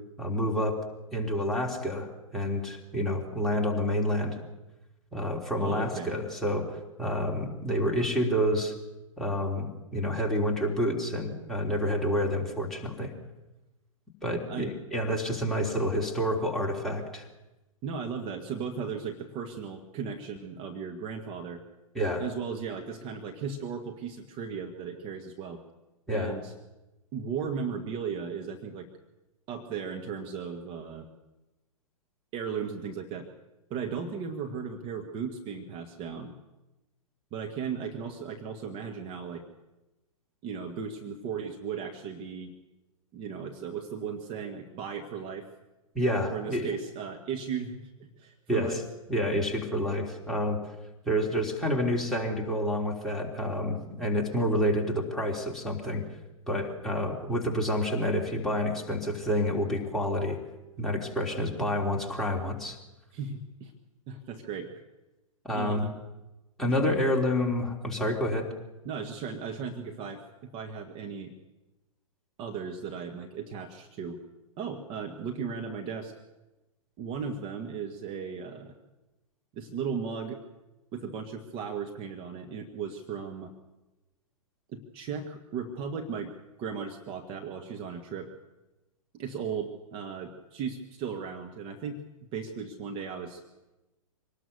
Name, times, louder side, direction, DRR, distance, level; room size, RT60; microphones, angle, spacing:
voice 1, 0.2-0.8 1.1-4.3 5.1-8.7 9.2-13.1 14.2-17.2 21.9-22.2 26.1-26.4 45.9-46.7 48.5-48.8 49.1-50.6 51.0-56.0 56.5-60.4 60.8-62.8 65.4-65.9 66.6-68.5, equal, ahead, -2 dB, 3.5 m, -28 dB
voice 2, 5.6-6.2 14.5-14.7 17.8-21.6 22.2-25.6 26.1-26.5 27.1-28.9 29.5-31.1 32.3-33.3 33.7-36.3 37.3-39.4 40.4-42.5 43.1-45.5 46.3-48.9 63.1-63.7 64.1-64.8 65.5-66.0 66.8-67.1 68.8-71.3 72.4-74.2 74.6-76.1 77.0-78.7 79.5-80.4 80.9-83.5 84.7-86.3 86.6-88.3 89.1-92.0 92.3-93.4, right 6 dB, 30° right, 3 dB, 1.8 m, -36 dB
25.0 x 19.0 x 6.9 m, 1.0 s
figure-of-eight pair, 110°, 18 cm